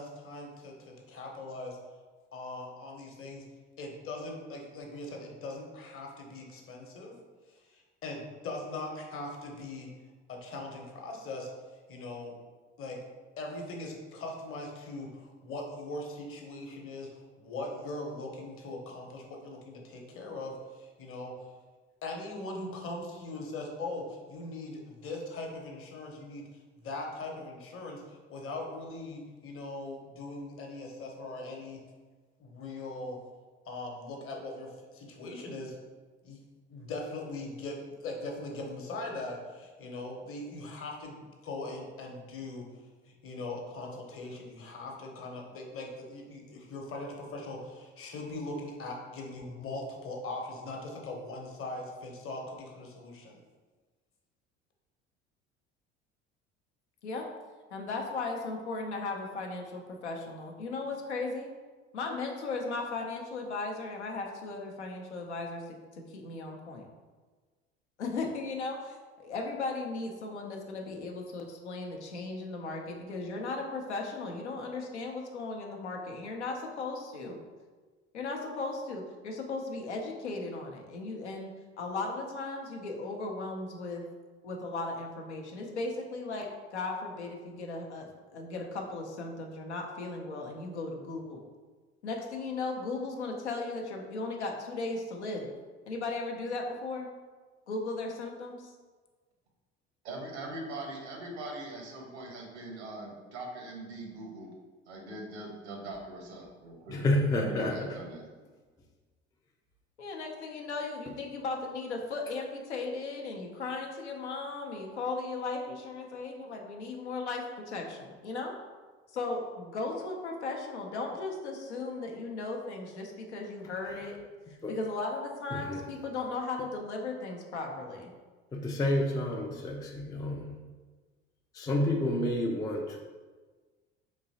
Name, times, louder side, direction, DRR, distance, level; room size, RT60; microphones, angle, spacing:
voice 1, 0.0-1.8 2.3-3.4 3.8-7.1 7.5-9.9 10.3-11.5 11.9-12.3 12.8-13.0 13.4-21.5 22.0-26.5 26.8-31.8 32.4-33.2 33.6-35.8 36.2-36.4 36.7-42.6 43.1-53.4, left 2 dB, 40° left, 1 dB, 0.9 m, -40 dB
voice 2, 57.7-61.5 61.9-66.9 68.0-77.4 78.1-84.0 84.4-91.4 92.0-95.5 95.9-97.1 97.7-98.7 110.0-118.6 119.1-124.2 124.5-128.1, left 3 dB, 85° left, 1 dB, 0.6 m, -36 dB
voice 3, 100.0-104.5 104.9-107.0 107.3-108.2, right 2 dB, 75° right, 1 dB, 0.9 m, -41 dB
voice 4, 106.9-107.7 124.6-124.8 125.5-125.8 128.5-130.6 131.5-133.0, left 1 dB, 10° left, 1 dB, 0.3 m, -29 dB
3.7 x 2.9 x 2.7 m, 1.4 s
figure-of-eight pair, 65°, 33 cm